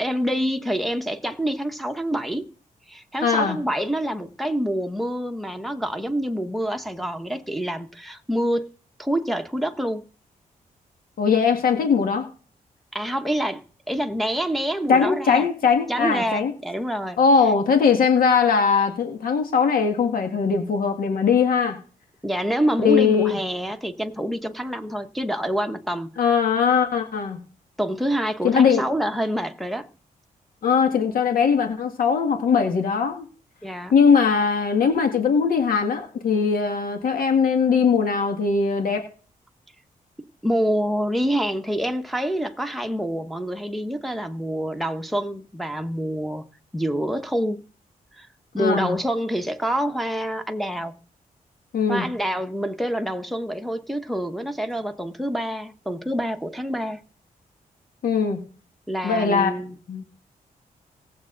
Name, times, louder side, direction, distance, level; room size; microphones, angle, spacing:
voice 1, 0.0-2.5 2.9-8.7 9.0-10.0 12.9-15.4 15.9-17.2 22.2-26.1 27.8-29.9 33.6-33.9 40.2-46.4 46.7-47.6 48.2-48.3 48.5-50.9 51.9-57.0 58.9-59.8, equal, ahead, 1.0 m, -26 dB
voice 2, 3.2-3.6 11.2-12.3 14.9-16.5 17.2-21.8 22.8-23.4 26.2-27.4 28.4-28.8 30.6-33.2 33.9-39.0 48.6-49.0 51.7-52.1 58.0-58.4 59.0-59.5 59.9-60.0, left 6 dB, 75° left, 1.8 m, -20 dB
18.5 x 7.7 x 3.9 m
wide cardioid pair, 135°, 15 cm